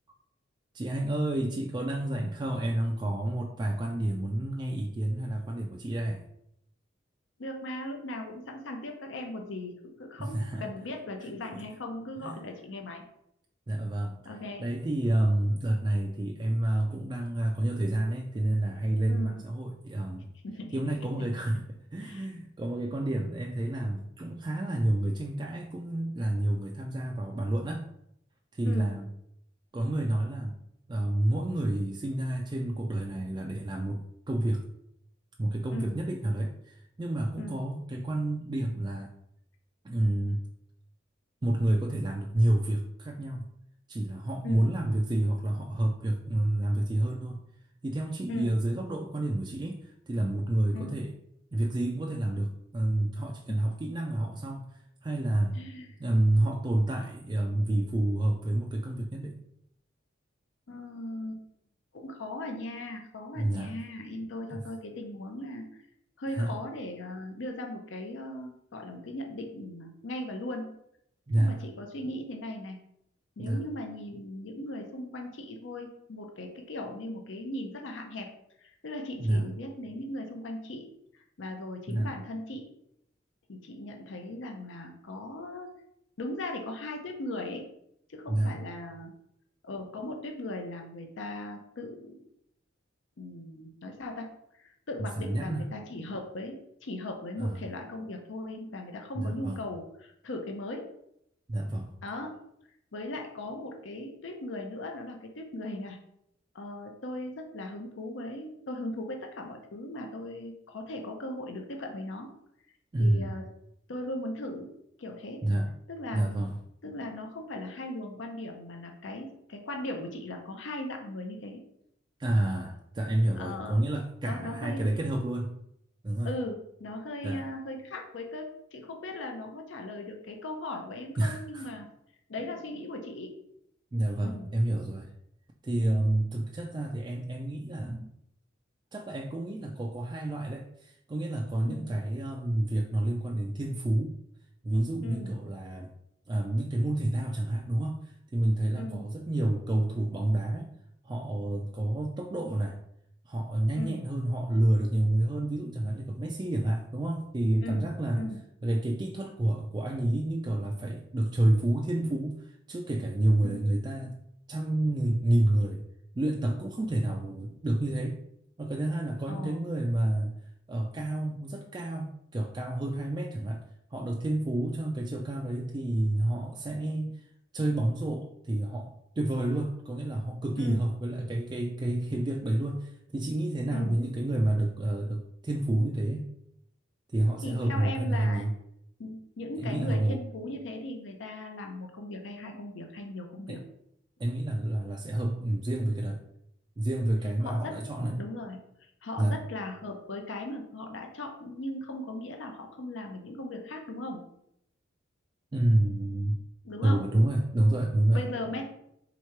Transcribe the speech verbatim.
Chị Anh ơi, chị có đang rảnh không? Em đang có một vài quan điểm muốn nghe ý kiến hay là quan điểm của chị đây. Được mà, lúc nào cũng sẵn sàng tiếp các em, một gì cứ, cứ không cần biết là chị rảnh hay không, cứ gọi là chị nghe máy. Dạ vâng. Ok. Đấy thì um, đợt này thì em uh, cũng đang uh, có nhiều thời gian ấy, thế nên là hay lên mạng Ừ. xã hội. Thì, um, thì hôm nay có một cái có một cái quan điểm em thấy là cũng khá là nhiều người tranh cãi, cũng là nhiều người tham gia vào bàn luận á. Thì Ừ. là có người nói là uh, mỗi người sinh ra trên cuộc đời này là để làm một công việc, một cái công việc Ừ. nhất định nào đấy. Nhưng mà cũng Ừ. có cái quan điểm là ừm, một người có thể làm được nhiều việc khác nhau, chỉ là họ Ừ. muốn làm việc gì hoặc là họ hợp việc ừm, làm việc gì hơn thôi. Thì theo chị, Ừ. ờ, dưới góc độ quan điểm của chị ý, thì là một người có Ừ. thể việc gì cũng có thể làm được. Ừm, họ chỉ cần học kỹ năng là họ xong, hay là ừm, họ tồn tại ừm, vì phù hợp với một cái công việc nhất định. Ừ. Cũng khó à nha, khó à Dạ. nha. Em tôi cho tôi cái tình huống là hơi khó để ờ, đưa ra một cái ờ, gọi là một cái nhận định ngay và luôn. Nhưng mà Dạ. chị có suy nghĩ thế này này, nếu Dạ. như mà nhìn những người xung quanh chị thôi, một cái cái kiểu như một cái nhìn rất là hạn hẹp, tức là chị chỉ Dạ. biết đến những người xung quanh chị và rồi chính Dạ. bản thân chị, thì chị nhận thấy rằng là có, đúng ra thì có hai tuýp người ấy, chứ không phải Dạ. là ờ, có một tuýp người là người ta tự, ừm, nói sao ta, tự mặc Giảm định là nhãn người à? ta chỉ hợp với chỉ hợp với một thể À. loại công việc thôi và người ta không có Dạ nhu vâng. cầu thử cái mới. Dạ vâng. Đó, với lại có một cái tuýp người nữa, đó là cái tuýp người là ờ, tôi rất là hứng thú với tôi hứng thú với tất cả mọi thứ mà tôi có thể có cơ hội được tiếp cận với nó, thì ờ, Ừm. tôi luôn muốn thử, kiểu thế. Dạ. tức là Dạ vâng. tức là nó không phải là hai luồng quan điểm, mà là cái cái quan điểm của chị là có hai dạng người như thế. À, dạ em hiểu rồi, có ờ, nghĩa là nó cả nó hai cái hơi, đấy kết hợp luôn, đúng không? ừ, nó hơi Dạ. à, hơi khác với cái, chị không biết là nó có trả lời được cái câu hỏi của em không, nhưng mà đấy là suy nghĩ của chị. Dạ vâng, Ừ. em hiểu rồi. Thì um, thực chất ra thì em em nghĩ Ừ. là chắc là em cũng nghĩ là có có hai loại đấy. Có nghĩa là có những cái um, việc nó liên quan đến thiên phú, ví dụ như Ừ. kiểu là um, những cái môn thể thao chẳng hạn, đúng không? Thì mình thấy là Ừ. có rất nhiều cầu thủ bóng đá, họ có tốc độ này, họ nhanh Ừ. nhẹn hơn, họ lừa được nhiều người hơn, ví dụ chẳng hạn như kiểu Messi chẳng hạn, đúng không? Thì cảm Ừ. giác là Ừ. cái cái kỹ thuật của của anh ấy như kiểu là phải được trời phú thiên phú, chứ kể cả nhiều người, Ừ. người ta trăm nghìn, nghìn người luyện tập cũng không thể nào được như thế. Và cái thứ hai là có Ờ. những cái người mà ở cao, rất cao, kiểu cao hơn hai mét chẳng hạn, họ được thiên phú cho cái chiều cao đấy thì họ sẽ chơi bóng rổ thì họ tuyệt vời luôn, có nghĩa là họ cực kỳ Ừ. hợp với lại cái cái cái cái việc đấy luôn. Thì chị nghĩ thế nào Ừ. với những cái người mà được ờ, được thiên phú như thế, thì họ sẽ Thì hợp theo một hay em là hợp là nhiều? những Em cái nghĩ là hợp người thiên một. phú như thế thì người ta làm một công việc hay hai công việc hay nhiều công việc? em, em nghĩ là là là sẽ hợp, ừ, riêng với cái đấy, riêng với cái mà Họ họ rất, đã chọn đấy. đúng rồi, họ rất Dạ. là hợp với cái mà họ đã chọn, nhưng không có nghĩa là họ không làm được những công việc khác, đúng không? Ừm, Đúng không? ừ, đúng rồi, đúng rồi, đúng rồi. Bây giờ Messi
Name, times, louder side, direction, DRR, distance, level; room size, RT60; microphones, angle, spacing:
voice 1, 0.7-6.2 10.2-10.7 12.2-12.4 13.7-20.3 20.7-27.9 28.5-29.1 29.7-30.6 30.9-34.6 35.4-39.1 39.8-40.4 41.4-43.5 43.9-47.4 47.8-51.1 51.5-55.6 56.0-59.4 63.4-63.7 64.5-64.6 66.3-66.5 71.3-71.6 73.4-73.6 79.2-79.5 81.9-82.1 88.3-88.6 95.0-95.7 97.4-97.7 99.1-99.6 101.5-101.9 112.9-113.4 115.4-115.7 116.1-116.5 122.2-125.6 126.0-126.3 127.2-127.4 131.2-131.7 133.9-135.1 135.6-138.1 138.9-144.2 144.6-145.9 146.3-150.7 151.0-152.8 153.3-158.3 158.6-164.2 164.5-165.8 166.1-168.2 168.6-170.4 170.7-173.6 173.9-186.3 187.1-188.5 189.6-190.2 193.5-193.6 194.2-196.2 196.8-198.2 199.2-199.4 205.5-206.4 206.8-208.2, right 1 dB, 20° right, 1 dB, 0.3 m, -29 dB
voice 2, 7.4-13.0 14.3-14.7 19.1-19.4 20.4-20.8 22.0-22.2 28.6-28.9 35.7-36.0 37.4-37.6 44.4-44.7 48.3-48.5 50.7-51.0 53.5-53.6 55.6-55.9 60.7-61.4 61.9-65.8 66.2-70.7 71.4-72.8 73.4-78.3 78.6-80.9 81.1-82.7 83.5-85.7 86.2-87.6 88.1-89.1 89.6-92.2 93.2-100.8 102.0-102.4 102.9-106.0 106.5-112.3 113.0-113.5 113.9-114.7 115.0-115.4 115.9-116.4 116.8-121.6 123.4-123.8 124.3-124.8 126.2-131.9 132.3-133.4 134.2-134.5 135.9-136.0 141.6-141.9 145.0-145.4 148.8-149.1 153.7-154.0 157.6-158.4 163.4-163.6 169.3-169.6 180.6-180.8 183.7-184.0 187.4-188.5 189.0-193.6 197.4-197.8 198.2-204.2 206.6-207.0 208.1-208.7, left 1 dB, 70° left, 3 dB, 0.6 m, -38 dB
3.6 x 3.0 x 4.5 m, 0.76 s
head